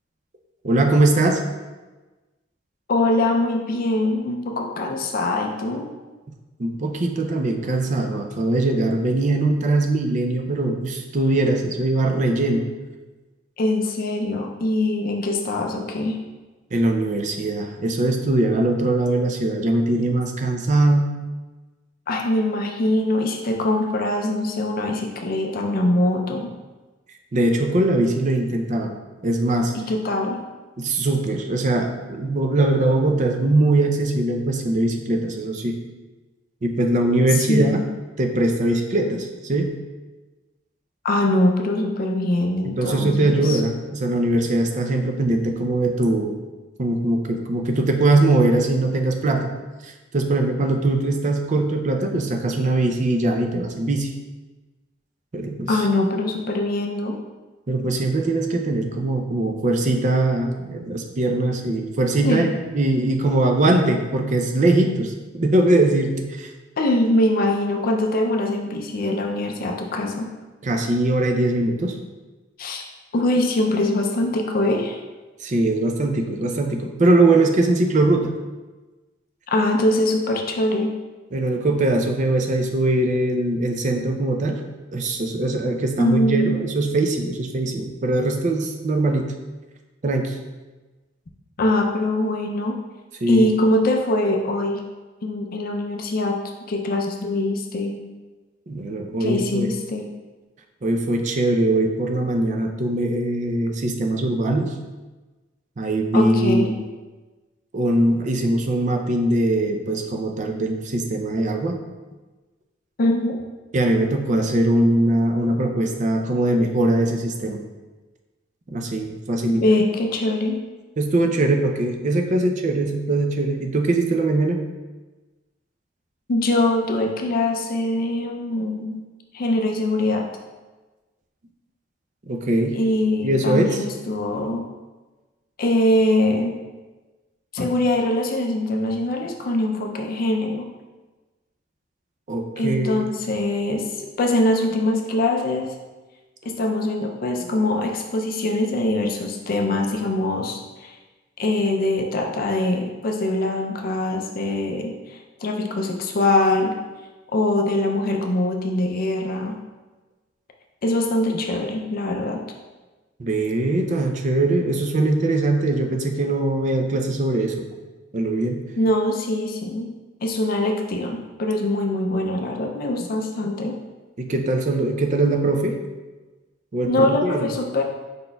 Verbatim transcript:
Hola, ¿cómo estás? Hola, muy bien, un poco cansada. ¿Y tú? Un poquito también cansado. Acabo de llegar, venía en un Transmilenio, pero uf, tú vieras, eso iba relleno ¿En serio? ¿Y en qué estabas o qué? en la universidad. Eso de estudiar al otro lado de la ciudad ya me tiene más cansado. Ay, me imagino. ¿Y si te compras, no sé, una bicicleta, una moto? De hecho, con la bici lo he intentado. Es ¿Y más, qué tal? súper. O sea, Bo- la verdad, Bogotá es muy accesible en cuestión de bicicletas, eso sí. Y pues la universidad Sí. te presta bicicletas, ¿sí? Ah, no, pero súper bien, Entonces eso te entonces. ayuda. O sea, la universidad está siempre pendiente como de tu, como, como que, como que tú te puedas mover así y no tengas plata. Entonces, por ejemplo, cuando tú estás corto de plata, pues sacas una bici y ya y te vas en bici. Pero Ah, pues, no, pero súper bien, ¿no? pero pues siempre tienes que tener como, como fuercita en las piernas y fuercita y, y como aguante, porque es lejitos, déjame decirte. Me imagino. ¿Cuánto te demoras en bici de la universidad a tu casa? Casi hora y diez minutos. Uy, siempre es bastante, ¿eh? Sí, es bastante, es bastante. Pero lo bueno es que es en ciclorruta. Ah, entonces súper chévere. El único pedazo feo es ahí subir el, el centro como tal. Eso, es- eso- que está muy lleno, Mm. eso es feísimo, eso es feísimo. Pero el resto es normalito, tranqui. Ah, pero bueno. ¿Y Sí, cómo te fue hoy en, en la universidad? ¿Qué clases tuviste? bueno, ¿Qué hoy fue, hiciste? hoy fue chévere. Hoy por la mañana tuve eh, sistemas urbanos. Ahí Ok, vi un, hicimos un mapping de, pues como tal, del sistema de agua. ujú, Y a mí me tocó hacer una, una propuesta como de mejora de ese sistema. Así, facilita. ve, qué chévere. Estuvo chévere porque esa clase es chévere, esa clase es chévere. ¿Y tú qué hiciste en la mañana? Yo tuve clase de mm, género y seguridad Ok. ¿Y y eso también es? estuvo eh, seguridad y relaciones internacionales con enfoque de género. Ok. Entonces, pues en las últimas clases estamos viendo pues como exposiciones de diversos temas, digamos eh, de trata de, pues, de blancas, de tráfico sexual o de la mujer como botín de guerra. Es bastante chévere, la verdad. Ve, tan chévere. Eso suena interesante. Yo pensé que no había clases sobre eso. Bueno, bien. No, sí, sí, es una electiva, pero es muy, muy buena, la verdad, me gusta bastante. ¿Y qué tal son, lo- qué tal es la profe? ¿O el No, la profe profe? súper,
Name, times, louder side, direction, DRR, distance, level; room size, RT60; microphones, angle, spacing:
voice 1, 0.6-1.4 6.6-12.7 16.7-21.2 27.3-28.9 29.2-29.8 30.8-35.8 36.6-37.8 38.2-39.7 42.8-46.3 46.8-49.5 49.8-54.1 55.3-55.8 57.7-66.5 70.6-72.0 75.4-78.3 81.3-84.6 84.9-89.3 90.0-90.4 93.2-93.5 98.7-99.7 100.8-104.7 105.8-106.7 107.7-111.8 113.7-117.6 118.7-119.6 121.0-124.6 132.3-132.8 133.2-133.8 142.3-143.0 163.2-167.7 168.1-168.6 174.2-175.8 176.7-177.5, right 2 dB, 40° right, 4 dB, 0.4 m, -21 dB
voice 2, 2.9-5.9 13.6-16.2 22.1-26.5 29.7-30.4 37.3-37.8 41.0-43.6 55.7-57.2 62.2-62.5 66.8-70.3 72.6-75.0 79.5-80.9 86.0-86.6 91.6-92.8 93.3-94.8 95.2-98.0 99.2-100.1 106.1-106.8 113.0-113.4 119.5-120.6 126.3-129.0 129.3-130.3 132.7-134.7 135.6-136.6 137.5-140.7 142.6-145.7 146.5-151.0 151.4-156.7 157.3-159.6 160.8-162.4 168.8-169.9 170.2-173.8 176.8-177.8, left 1 dB, 45° left, 2 dB, 0.4 m, -23 dB
5.1 x 4.2 x 2.3 m, 1.2 s
head